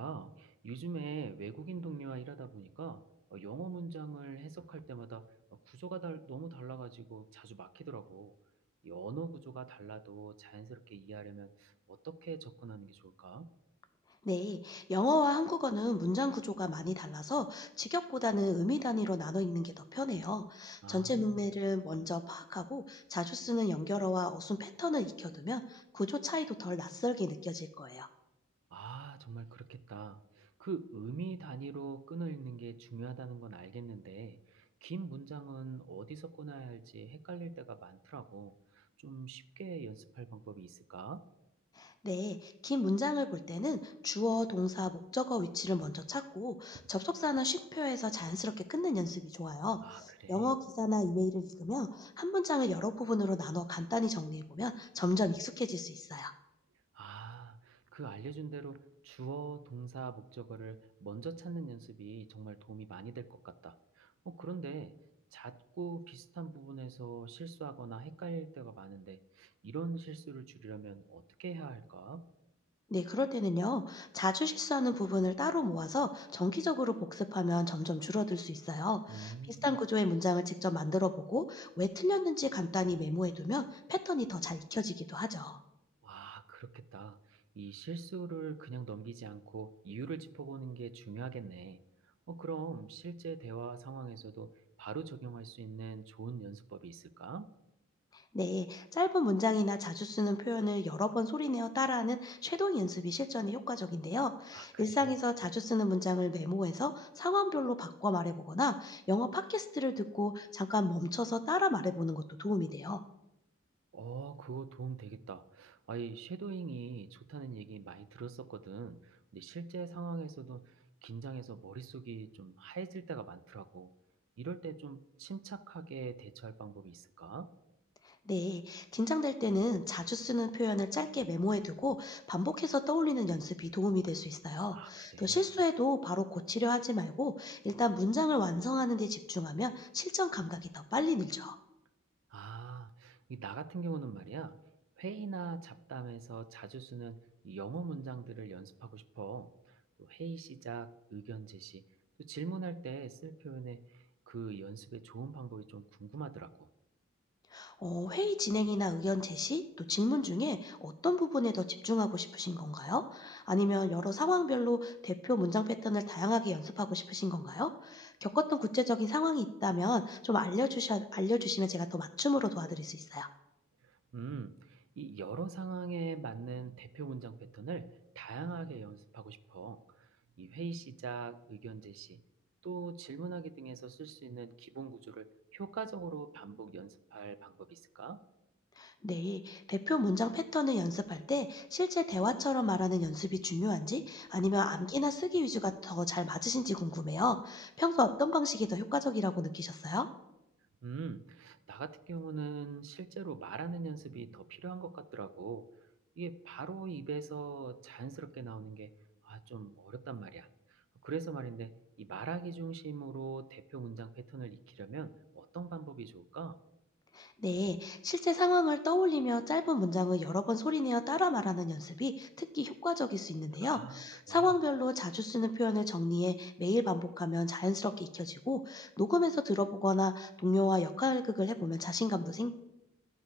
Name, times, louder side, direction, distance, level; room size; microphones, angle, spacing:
voice 1, 0.0-3.0 3.3-5.2 5.5-8.3 8.8-13.5 20.8-21.5 28.7-41.2 49.8-50.5 56.9-65.0 65.3-72.3 79.1-79.8 86.0-87.2 87.6-91.8 92.3-94.5 94.8-97.5 104.5-105.1 113.9-123.9 124.4-127.5 134.7-135.4 142.3-144.6 145.0-151.8 152.2-153.8 154.3-156.7 174.1-179.8 180.4-182.2 182.6-188.2 200.8-205.7 206.2-208.9 209.2-210.5 211.0-211.7 212.0-216.6 223.6-224.5, right 5 dB, 75° right, 0.4 m, -43 dB
voice 2, 14.2-28.1 41.8-56.3 72.9-79.3 79.6-85.6 98.3-113.0 128.3-141.6 157.5-173.3 188.8-200.1 217.1-232.5, left 2 dB, 20° left, 0.4 m, -32 dB
13.0 x 4.5 x 4.6 m
head